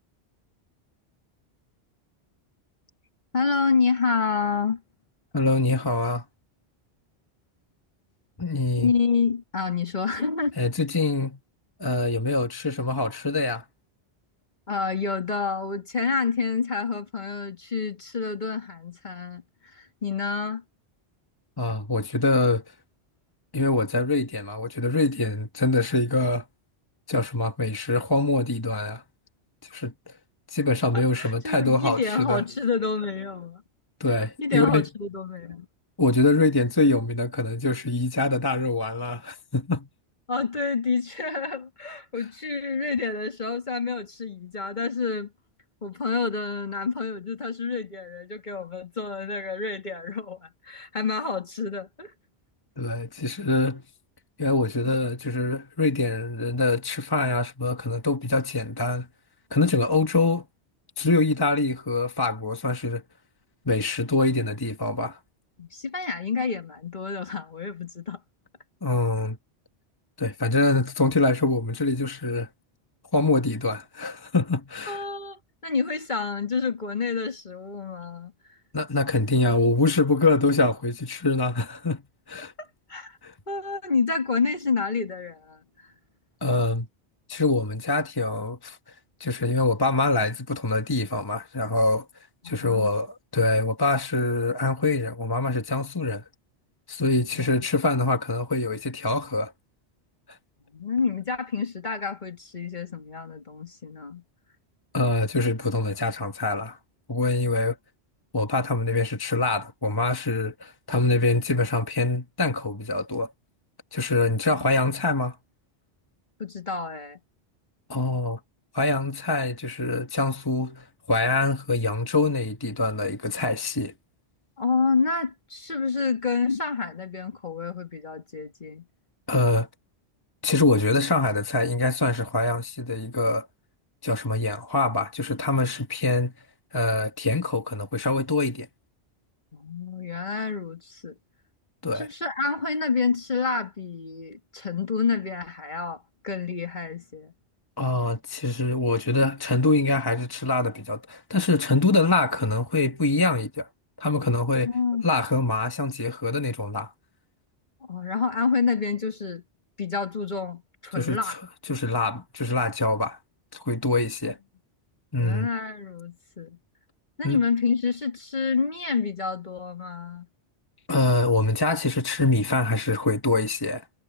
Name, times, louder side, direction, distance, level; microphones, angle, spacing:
voice 1, 3.3-4.8 8.8-10.6 14.7-20.6 31.1-33.6 34.1-35.7 40.3-45.3 45.8-52.1 65.6-68.2 74.9-78.3 82.4-83.2 83.5-85.9 92.4-92.9 97.3-97.7 100.7-104.2 114.5-114.7 116.4-117.2 124.6-128.9 139.5-141.2 141.9-147.3 154.6-155.1 157.8-159.4 159.8-161.4 164.2-164.3 165.2-166.6 167.2-170.3, left 5 dB, 45° left, 2.1 m, -28 dB
voice 2, 5.3-6.2 8.4-8.9 10.6-11.4 11.8-13.6 21.6-22.6 23.5-26.4 27.1-29.0 29.6-29.9 30.5-32.4 34.0-34.9 36.0-39.9 52.8-53.8 54.4-59.1 59.5-60.4 61.0-63.0 63.6-65.2 68.8-69.4 70.2-72.5 73.1-75.0 78.7-82.0 82.3-82.5 83.2-83.3 86.4-86.9 87.3-88.8 89.2-92.0 92.4-96.2 96.9-99.5 104.9-106.8 107.1-107.8 108.3-113.3 113.9-115.3 117.9-118.4 118.7-123.9 129.3-129.7 130.4-133.5 134.0-136.3 136.7-138.7 141.8-142.1 147.8-153.7 154.0-154.7 155.0-156.9 161.0-161.4 161.7-163.2 163.5-164.4 165.1-165.5 167.2-167.4 170.9-173.8, left 3 dB, 20° left, 1.3 m, -24 dB
omnidirectional pair, 1.1 m